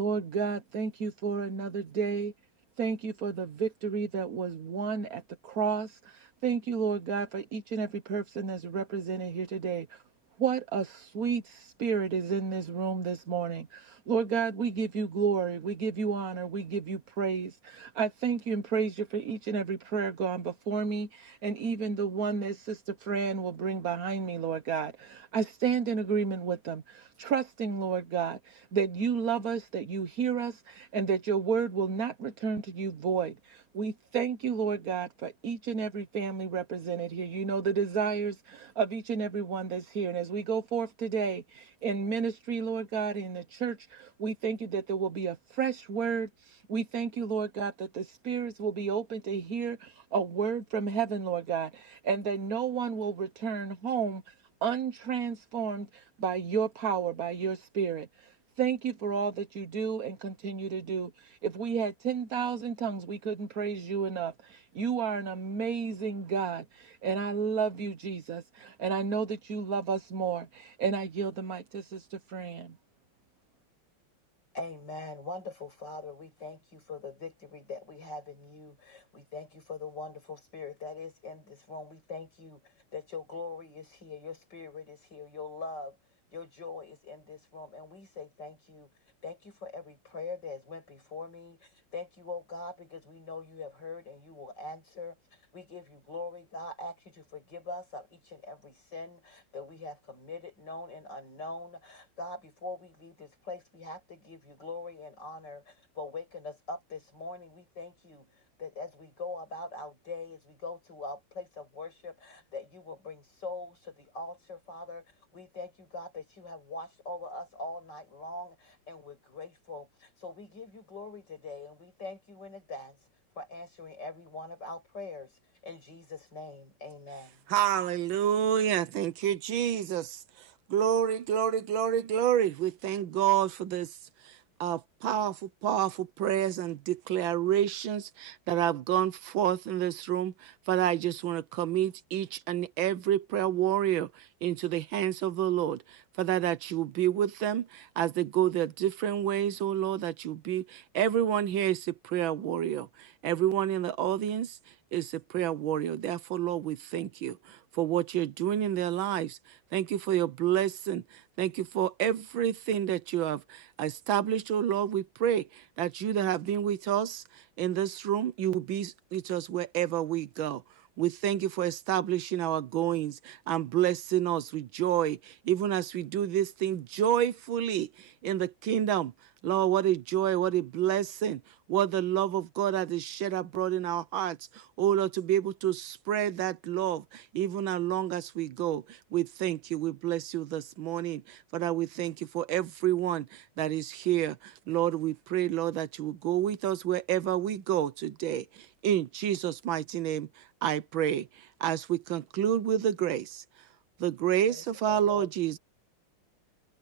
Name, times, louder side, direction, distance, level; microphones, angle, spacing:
voice 1, 0.0-2.3 2.8-10.0 10.4-54.3 54.6-72.8, right 6 dB, 50° right, 1.4 m, -31 dB
voice 2, 74.5-82.6 82.9-86.0 86.3-88.9 89.2-108.3 108.6-115.1 115.3-123.0 123.4-125.3 125.6-127.4 204.5-205.3, left 3 dB, 55° left, 7.4 m, -42 dB
voice 3, 127.5-134.0 134.2-154.6 154.9-170.6 171.0-179.1 179.4-181.4 181.7-200.3 200.6-203.4 204.0-205.6, right 11 dB, 75° right, 1.6 m, -29 dB
omnidirectional pair, 2.3 m